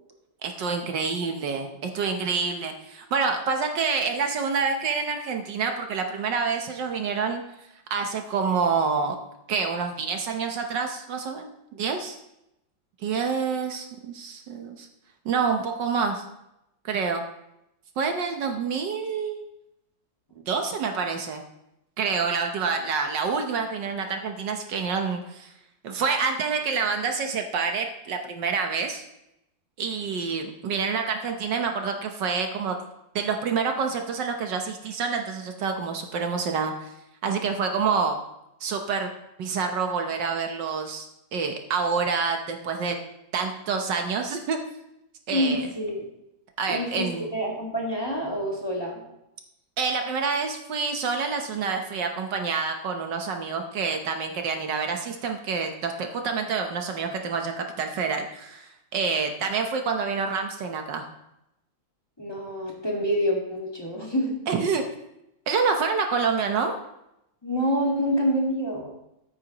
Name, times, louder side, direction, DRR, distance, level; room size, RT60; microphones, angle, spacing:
voice 1, 0.4-7.4 7.9-9.2 9.5-12.2 13.0-14.9 15.2-16.2 16.8-17.2 18.0-19.4 20.4-21.4 22.0-25.5 25.8-29.0 29.8-32.8 33.1-36.9 37.2-38.2 38.6-39.1 39.4-41.1 41.3-43.0 43.3-44.6 45.3-45.7 46.6-47.3 49.8-61.1 64.5-64.8 65.5-66.8, right 5 dB, 70° right, 5 dB, 1.5 m, -27 dB
voice 2, 45.3-46.1 46.7-47.0 47.3-49.0 62.2-64.3 67.4-68.9, equal, 15° left, -3 dB, 1.8 m, -27 dB
14.5 x 8.5 x 3.0 m, 0.84 s
omnidirectional pair, 2.1 m